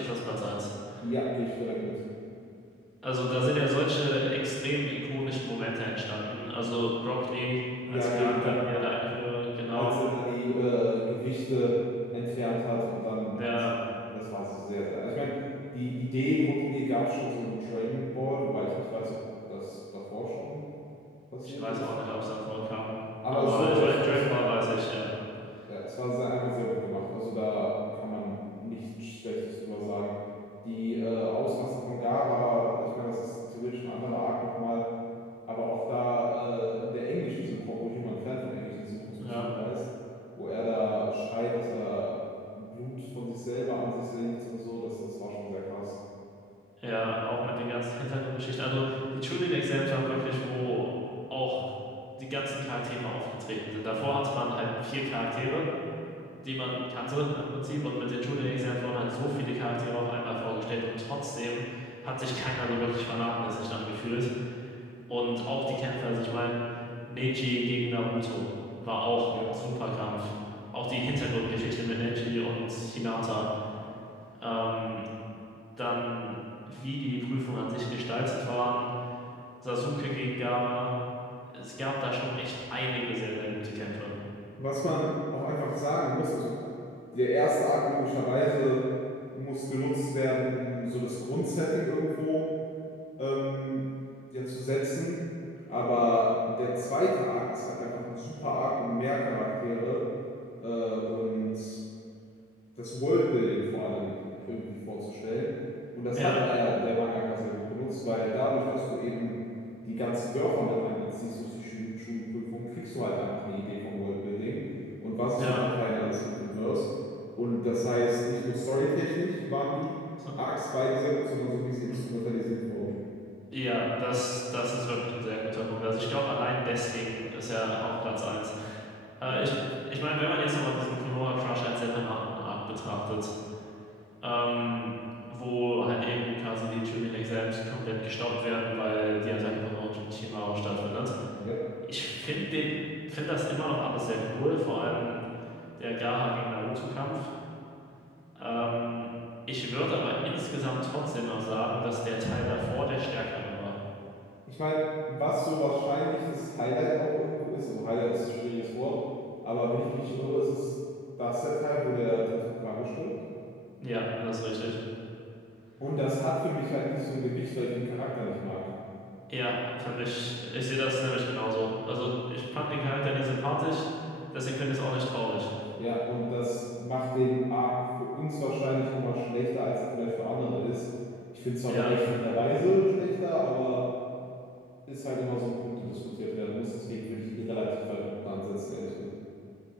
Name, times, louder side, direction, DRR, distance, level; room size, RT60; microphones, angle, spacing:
voice 1, 0.0-1.1 3.0-7.6 7.9-9.9 13.3-13.8 21.4-23.0 23.3-25.1 39.2-39.5 46.8-50.9 51.3-51.6 52.2-55.6 56.4-64.7 65.1-68.5 68.8-70.3 70.7-73.8 74.4-75.0 75.8-76.3 76.6-78.9 79.6-80.9 81.5-84.1 106.1-106.4 115.3-115.6 121.9-122.4 123.5-128.9 129.2-129.6 129.9-133.3 134.2-134.9 135.3-141.3 141.9-142.7 143.1-145.2 145.8-147.3 148.3-149.1 149.5-153.8 163.8-164.8 169.3-173.9 174.3-175.5 181.7-181.9, equal, ahead, -8 dB, 1.3 m, -31 dB
voice 2, 1.0-2.0 7.9-8.9 9.7-11.8 12.1-13.4 14.1-15.4 15.7-19.2 19.5-20.6 21.3-21.8 23.2-24.5 25.7-30.2 30.6-34.9 35.5-39.7 40.4-42.2 42.6-45.9 58.4-58.5 69.3-69.4 84.6-86.6 87.1-88.8 89.3-92.5 93.2-93.8 94.3-95.2 95.7-100.0 100.6-101.8 102.8-104.2 104.5-105.5 105.9-109.3 109.9-114.6 115.0-116.9 117.4-120.0 120.3-123.0 129.3-129.4 141.3-141.6 154.5-159.0 159.4-160.7 161.2-163.1 165.8-168.7 175.8-180.8 181.3-183.9 184.9-189.0, equal, 35° left, -7 dB, 0.8 m, -30 dB
9.7 x 3.5 x 4.1 m, 2.6 s
head